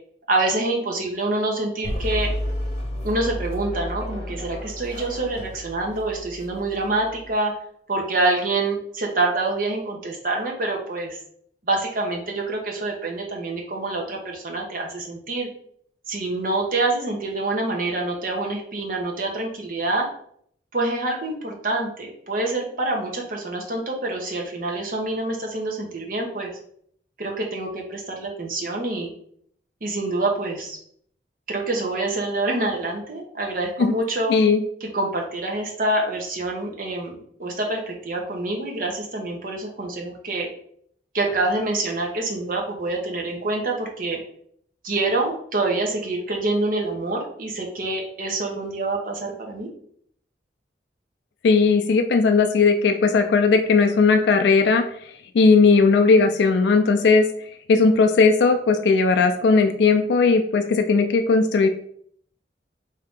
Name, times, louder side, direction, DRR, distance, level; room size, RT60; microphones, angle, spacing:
voice 1, 0.3-2.3 3.0-7.5 7.9-11.2 11.7-15.5 16.1-20.1 20.7-26.5 27.2-29.1 29.8-30.8 31.5-34.3 34.9-40.5 41.1-44.2 44.8-49.7, right 2 dB, 50° right, 0 dB, 0.9 m, -26 dB
sound 1, 1.8-7.3, left 1 dB, 40° left, 0.9 m, -31 dB
voice 2, 34.3-34.6 51.4-54.9 55.3-57.3 57.7-61.7, left 4 dB, 70° left, 6 dB, 0.3 m, -17 dB
3.7 x 2.8 x 3.5 m, 0.64 s
head